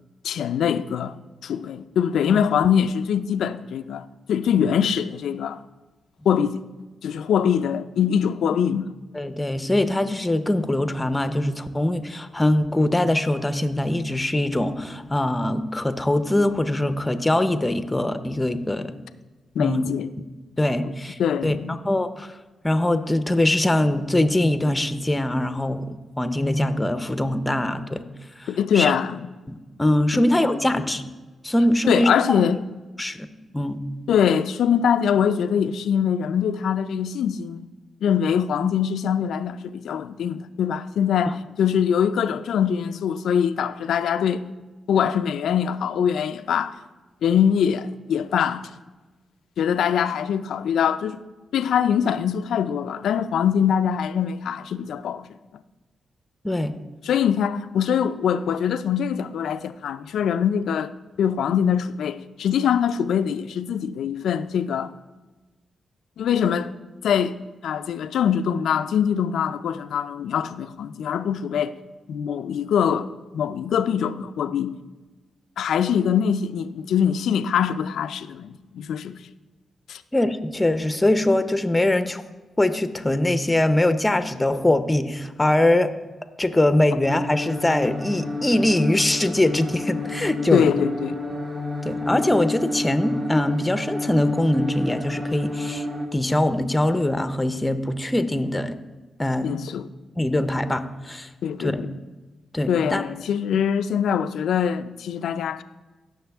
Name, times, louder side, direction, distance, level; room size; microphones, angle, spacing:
voice 1, 0.2-1.2 1.4-5.6 6.3-6.6 7.0-8.9 19.6-20.1 20.8-20.9 21.2-21.8 28.5-29.3 30.1-30.2 31.9-32.6 34.1-37.7 38.0-44.4 44.9-46.8 47.2-48.7 49.6-51.2 51.5-55.3 57.0-60.9 61.2-64.9 66.2-66.7 67.0-67.4 67.6-71.8 72.1-73.1 73.3-74.8 75.6-79.2 79.9-80.0 90.5-91.2 99.4-99.9 101.4-102.0 102.7-105.6, left 8 dB, 85° left, 0.4 m, -23 dB
voice 2, 9.1-18.9 19.6-19.9 20.6-22.3 22.6-28.0 28.4-28.5 28.7-28.9 29.5-31.1 31.4-32.5 33.0-33.3 33.5-33.8 56.4-56.7 80.1-82.2 82.6-85.9 86.4-90.7 91.8-95.8 96.1-98.7 99.2-99.6 100.2-101.3 101.6-101.8 102.5-103.0, left 1 dB, 15° left, 0.7 m, -22 dB
sound 1, 87.0-96.1, left 1 dB, 40° right, 1.5 m, -30 dB
16.5 x 6.2 x 3.5 m
cardioid pair, 80°, 0 cm